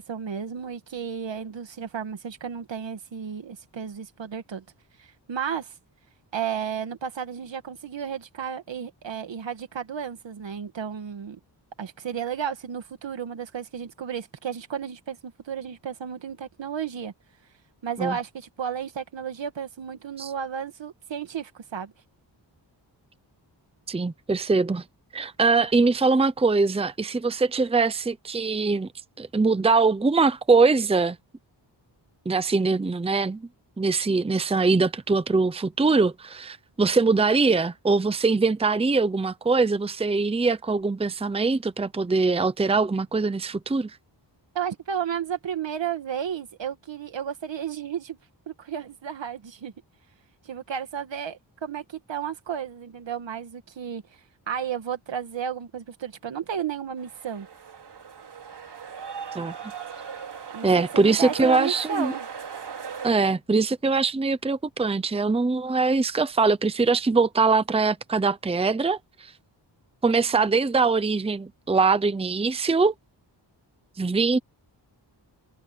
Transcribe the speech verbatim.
mesmo e que a indústria farmacêutica não tem esse, esse peso, esse poder todo. Mas, é, no passado a gente já conseguiu erradicar, er- é, erradicar doenças, né? Então, acho que seria legal se no futuro uma das coisas que a gente descobrisse, porque a gente, quando a gente pensa no futuro, a gente pensa muito em tecnologia. Mas eu Hum. acho que, tipo, além de tecnologia, eu penso muito no avanço científico, sabe? Sim, percebo. Ah, e me fala uma coisa, e se você tivesse que mudar alguma coisa, assim, né, né, nesse, nessa ida tua para o futuro, você mudaria? Ou você inventaria alguma coisa? Você iria com algum pensamento para poder alterar alguma coisa nesse futuro? Eu acho que pelo menos a primeira vez eu queria, eu gostaria de ir, tipo, por curiosidade. Tipo, eu quero só ver como é que estão as coisas, entendeu? Mais do que, ai, eu vou trazer alguma coisa pro futuro. Tipo, eu não tenho nenhuma missão. Tá. A não ser É, que se por eu isso que tivesse eu uma acho. missão. É, por isso que eu acho meio preocupante. Eu não, é isso que eu falo. Eu prefiro, acho que voltar lá para a época da pedra, começar desde a origem lá do início, vir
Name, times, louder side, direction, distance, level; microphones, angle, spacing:
voice 1, 0.0-4.6 5.0-5.7 6.3-11.4 11.8-17.1 17.8-21.9 44.5-48.2 48.5-49.7 50.4-54.0 54.5-57.5 60.5-62.3, right 8 dB, 80° right, 2.2 m, -33 dB
voice 2, 23.9-24.8 25.1-28.9 29.2-31.2 32.3-33.4 33.8-43.9 59.3-59.6 60.6-62.1 63.0-69.3 70.0-72.9 74.0-74.4, right 4 dB, 15° right, 0.7 m, -22 dB
sound 1, 57.0-63.1, right 6 dB, 65° right, 4.4 m, -38 dB
wide cardioid pair, 180°, 44 cm